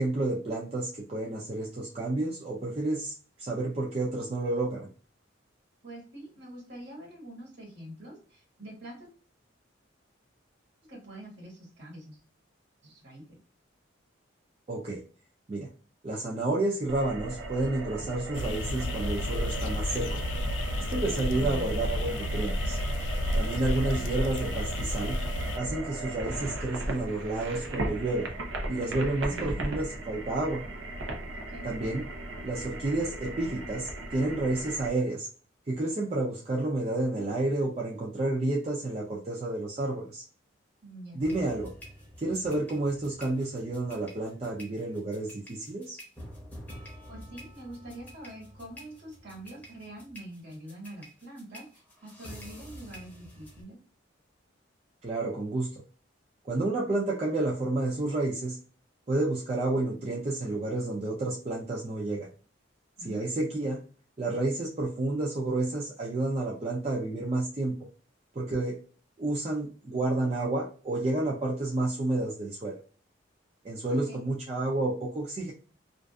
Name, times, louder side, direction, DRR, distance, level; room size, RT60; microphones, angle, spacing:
voice 1, 0.0-4.9 14.7-15.0 15.5-15.7 16.0-20.2 20.9-22.8 23.3-25.1 25.5-28.3 28.7-30.6 31.6-32.0 32.4-35.3 35.7-40.2 41.1-41.7 42.2-46.0 55.0-55.8 56.4-58.6 59.1-62.3 63.0-63.8 64.2-67.7 68.3-68.8 69.2-72.8 73.6-75.5, right 2 dB, 30° right, -3 dB, 0.4 m, -30 dB
voice 2, 5.8-9.1 10.9-12.3 12.8-13.2 21.3-21.7 29.3-29.7 31.3-31.7 40.8-41.2 47.1-53.8 63.0-63.2 74.1-74.2, right 1 dB, 60° right, -1 dB, 1.4 m, -45 dB
sound 1, 16.9-34.9, right 2 dB, 85° right, 0.6 m, -37 dB
sound 2, 18.3-25.6, left 1 dB, 65° left, 0.3 m, -31 dB
sound 3, 41.2-53.6, equal, 10° left, 0.7 m, -48 dB
2.5 x 2.4 x 2.2 m, 0.40 s
head